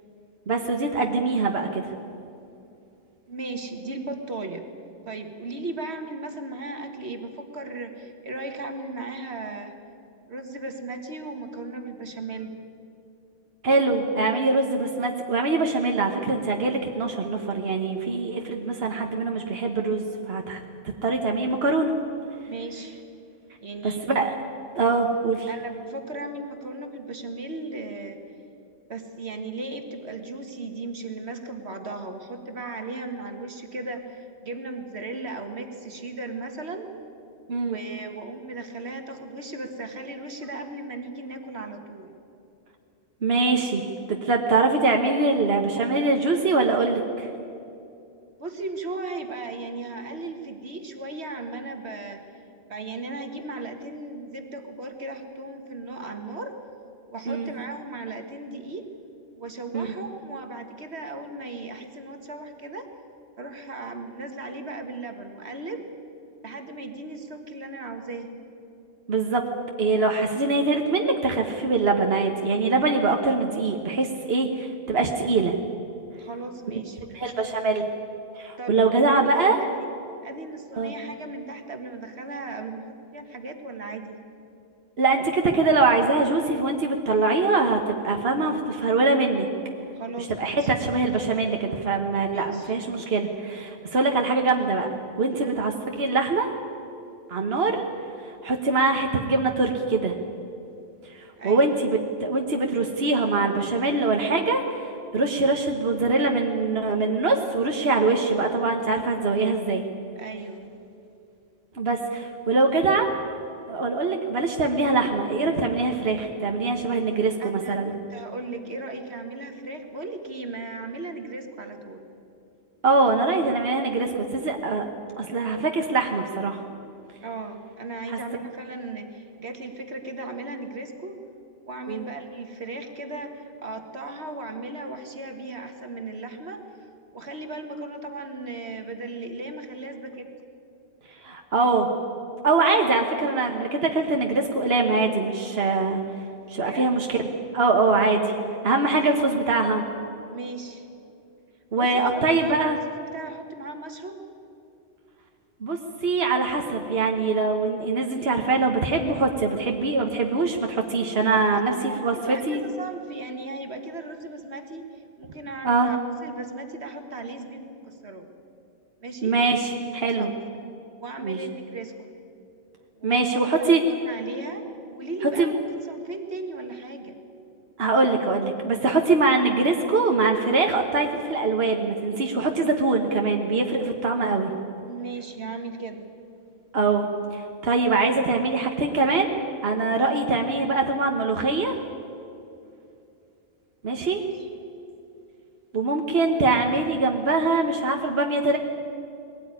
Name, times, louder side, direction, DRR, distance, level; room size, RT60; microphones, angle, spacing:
voice 1, 0.5-1.8 13.6-20.6 21.0-21.9 23.8-24.3 24.7-25.5 37.5-37.8 43.2-47.3 57.3-57.5 59.7-59.9 69.1-69.4 69.8-75.6 77.1-77.9 78.4-79.6 80.8-80.9 85.0-89.5 90.2-94.9 95.2-96.5 97.3-97.8 98.4-100.2 101.1-109.8 111.7-113.1 113.7-118.0 122.8-124.9 125.2-126.6 128.1-128.2 131.9-132.0 141.2-141.9 142.4-146.0 146.5-147.2 147.5-148.3 148.6-149.8 151.7-152.8 155.6-162.6 165.6-165.9 169.2-170.3 171.2-171.4 173.0-173.8 175.2-175.5 177.8-184.5 186.7-191.7 193.8-194.2 195.7-198.6, right 3 dB, 70° right, 3 dB, 1.5 m, -23 dB
voice 2, 3.3-4.7 5.1-9.7 10.3-12.5 22.4-23.0 23.6-24.1 25.5-28.2 28.9-36.9 37.6-42.1 48.4-52.2 52.7-56.5 57.1-58.9 59.4-62.9 63.4-65.9 66.4-68.3 76.2-77.5 78.6-78.7 79.2-79.3 79.6-79.9 80.2-84.2 90.0-90.7 92.3-92.7 95.4-95.7 101.4-101.7 110.2-110.7 117.4-122.0 127.2-131.1 131.6-140.3 146.5-146.9 148.8-149.1 150.3-150.9 151.8-152.8 153.1-154.2 161.3-161.5 161.9-168.3 169.0-169.3 170.2-170.3 171.0-171.9 173.0-177.2 184.8-186.1 190.0-190.1, right 3 dB, 90° right, 5 dB, 2.0 m, -36 dB
21.5 x 17.5 x 9.9 m, 2.7 s
omnidirectional pair, 1.1 m